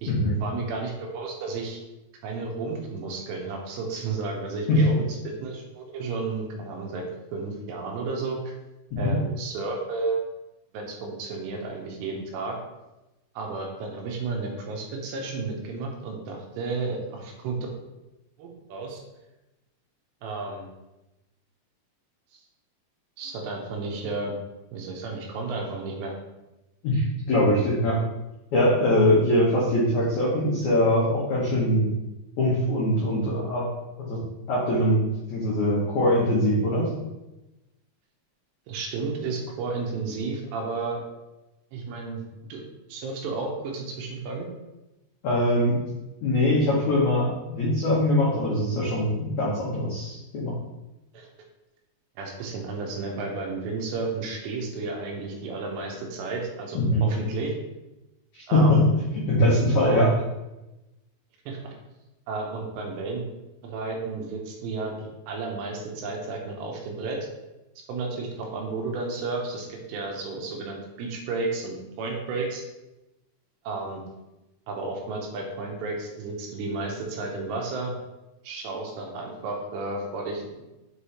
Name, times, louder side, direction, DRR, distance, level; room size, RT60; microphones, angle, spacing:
voice 1, 0.0-1.8 2.2-7.1 7.3-8.5 9.0-10.2 10.7-12.6 13.4-17.6 18.4-19.0 20.2-20.7 22.3-22.4 23.2-24.4 24.7-26.1 38.7-41.0 41.7-42.2 42.5-44.5 51.1-51.3 52.2-57.5 58.5-58.8 59.8-60.1 61.5-61.7 62.3-63.3 63.6-67.2 67.9-72.6 73.6-74.0 74.7-78.0 78.4-80.4, right 3 dB, 80° right, 1 dB, 2.9 m, -32 dB
voice 2, 26.8-28.0 28.5-31.9 32.4-33.6 34.0-34.2 34.5-36.9 45.2-45.8 46.2-50.5 56.7-57.0 58.5-58.8 59.1-60.1, left 1 dB, 85° left, -6 dB, 1.6 m, -22 dB
6.9 x 3.4 x 4.2 m, 0.98 s
omnidirectional pair, 5.2 m